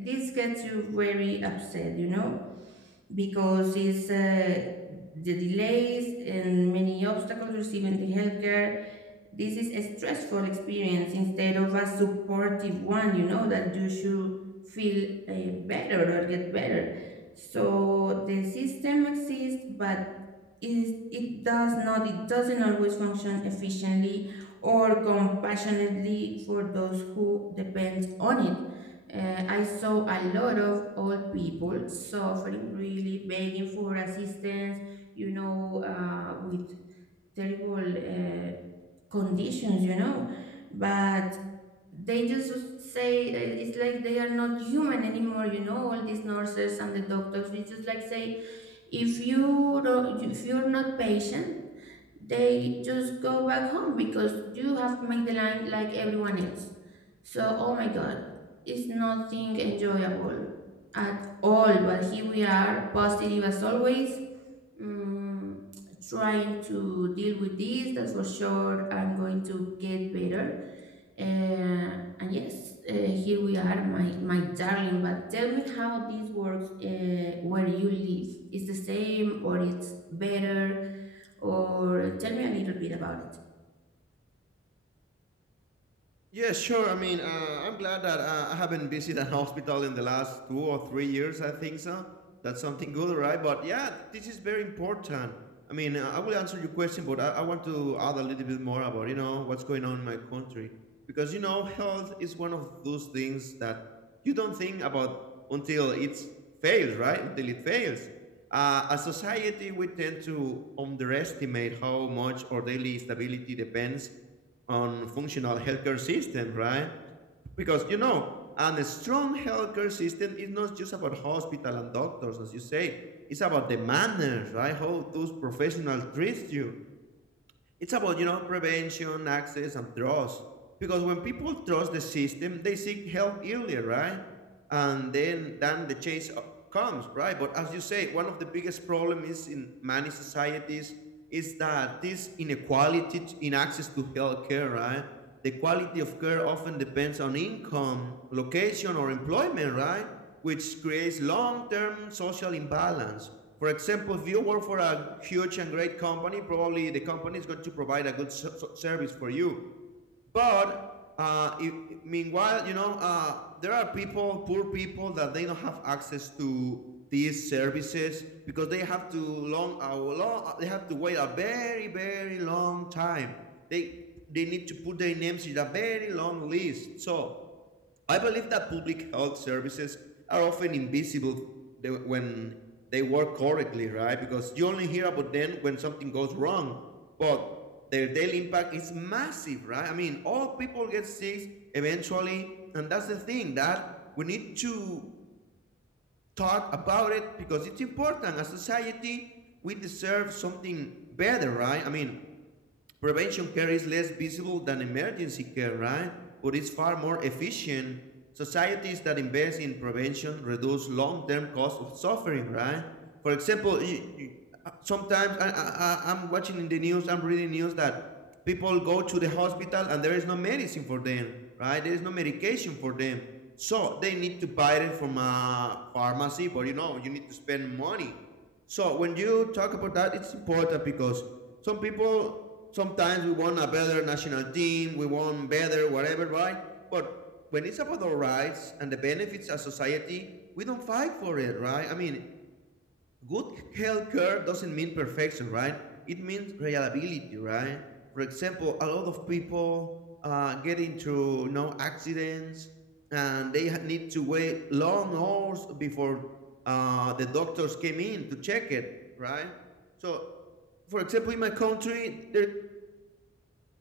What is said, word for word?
This gets you very upset, you know, because it's uh, the delays and many obstacles receiving the healthcare. This is a stressful experience instead of a supportive one, you know, that you should feel uh, better or get better. So the system exists, but it, it does not, it doesn't always function efficiently or compassionately for those who depend on it. Uh, I saw a lot of old people suffering, really begging for assistance, you know, uh, with terrible uh, conditions, you know, but they just say that it's like they are not human anymore, you know, all these nurses and the doctors. It's just like say, if you don't, if you're not patient, they just go back home because you have to make the line like everyone else. So, oh my God, it's nothing enjoyable at all. But here we are, positive as always, mm, trying to deal with this. That's for sure. I'm going to get better. Uh, and yes, uh, here we are, my, my darling. But tell me how this works uh, where you live. Is the same or it's better? Or tell me a little bit about it. Yeah, sure. I mean, uh, I'm glad that uh, I haven't visited a hospital in the last two or three years. I think so. That's something good, right? But yeah, this is very important. I mean, uh, I will answer your question, but I, I want to add a little bit more about, you know, what's going on in my country. Because, you know, health is one of those things that you don't think about until it fails, right? Until it fails. Uh, as society, we tend to underestimate how much our daily stability depends on functional healthcare system, right? Because you know, and a strong healthcare system is not just about hospital and doctors, as you say. It's about the manners, right? How those professionals treat you. It's about, you know, prevention, access, and trust. Because when people trust the system, they seek help earlier, right? And then, then the chase comes, right? But as you say, one of the biggest problems is in many societies is that this inequality in access to health care, right? The quality of care often depends on income, location, or employment, right? Which creates long-term social imbalance. For example, if you work for a huge and great company, probably the company is going to provide a good so- so- service for you. But uh, if, meanwhile, you know, uh, there are people, poor people, that they don't have access to these services because they have to long, uh, long they have to wait a very, very long time. They they need to put their names in a very long list. So I believe that public health services are often invisible they- when they work correctly, right? Because you only hear about them when something goes wrong. But their daily impact is massive, right? I mean, all people get sick eventually, and that's the thing that we need to talk about it because it's important. As a society, we deserve something better, right? I mean, prevention care is less visible than emergency care, right? But it's far more efficient. Societies that invest in prevention reduce long-term costs of suffering, right? For example, you, you, sometimes I, I, I'm watching in the news, I'm reading news that people go to the hospital and there is no medicine for them, right? There is no medication for them. So they need to buy it from a pharmacy, but you know, you need to spend money. So when you talk about that, it's important because some people, sometimes we want a better national team, we want better whatever, right? But when it's about our rights and the benefits as society, we don't fight for it, right? I mean, good healthcare doesn't mean perfection, right? It means reliability, right? For example, a lot of people uh, get into, you know, accidents and they ha- need to wait long hours before uh, the doctors came in to check it, right? So, for example, in my country, there,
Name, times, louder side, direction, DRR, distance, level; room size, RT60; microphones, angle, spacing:
voice 1, 0.0-2.4 3.1-9.0 9.3-14.3 14.7-17.1 17.4-20.0 20.6-28.5 28.8-34.8 35.2-36.6 37.4-38.5 39.1-41.3 41.9-51.6 51.8-56.5 57.3-58.2 58.7-60.5 60.9-61.2 61.4-64.2 64.8-65.6 66.0-70.5 71.2-78.3 78.5-83.2, right 1 dB, 65° right, 0 dB, 0.9 m, -29 dB
voice 2, 86.3-92.0 92.4-95.3 95.7-100.7 101.1-103.8 104.2-105.1 105.5-106.3 106.6-108.0 108.5-114.1 114.7-116.9 117.6-118.3 118.6-122.9 123.3-126.7 127.9-130.4 130.8-134.2 134.7-136.4 136.7-140.9 141.3-145.0 145.4-150.1 150.4-153.3 153.6-159.6 160.3-160.8 161.2-161.8 162.0-166.8 167.1-173.3 173.7-173.9 174.3-177.3 178.1-180.0 180.3-181.4 181.8-182.5 182.9-186.8 187.2-187.5 187.9-191.4 191.7-192.5 192.7-193.8 194.2-195.0 196.4-199.2 199.6-200.9 201.2-202.2 203.0-206.1 206.4-208.0 208.4-212.8 213.2-214.3 214.9-218.0 218.5-221.3 221.6-223.2 223.6-228.1 228.7-231.2 231.6-232.3 232.7-236.6 236.9-237.1 237.5-240.2 240.6-242.2 243.2-243.5 243.7-245.8 246.1-247.8 248.1-249.9 250.2-252.7 253.1-256.2 256.7-258.9 259.2-259.5 260.0-260.3 260.9-262.5, right 4 dB, 50° right, 10 dB, 0.5 m, -30 dB
11.0 x 10.5 x 2.8 m, 1.3 s
head